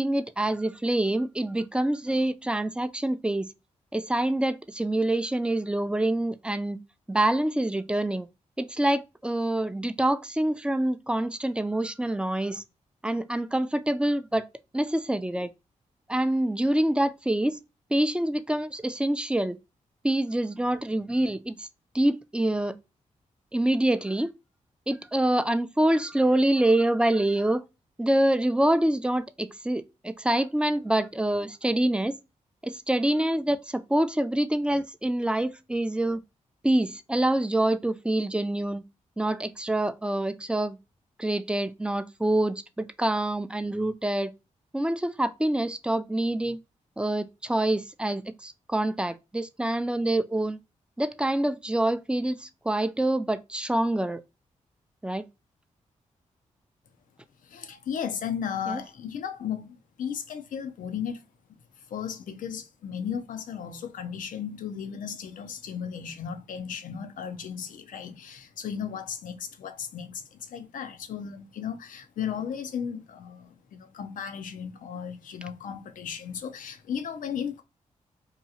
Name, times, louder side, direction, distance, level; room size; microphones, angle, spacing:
voice 1, 0.0-3.5 3.9-6.8 7.1-8.3 8.6-12.6 13.0-14.5 14.7-15.5 16.1-17.6 17.9-19.6 20.0-21.7 21.9-22.8 23.5-24.3 24.9-27.6 28.0-32.1 32.6-36.2 36.6-38.8 39.2-40.8 41.2-44.3 44.7-46.6 47.0-50.6 51.0-54.2 55.0-55.3 58.7-58.8, right 1 dB, 10° right, 0.4 m, -26 dB
voice 2, 57.4-61.2 61.9-77.6, left 8 dB, 85° left, 0.5 m, -35 dB
2.8 x 2.3 x 2.6 m
cardioid pair, 50°, 13 cm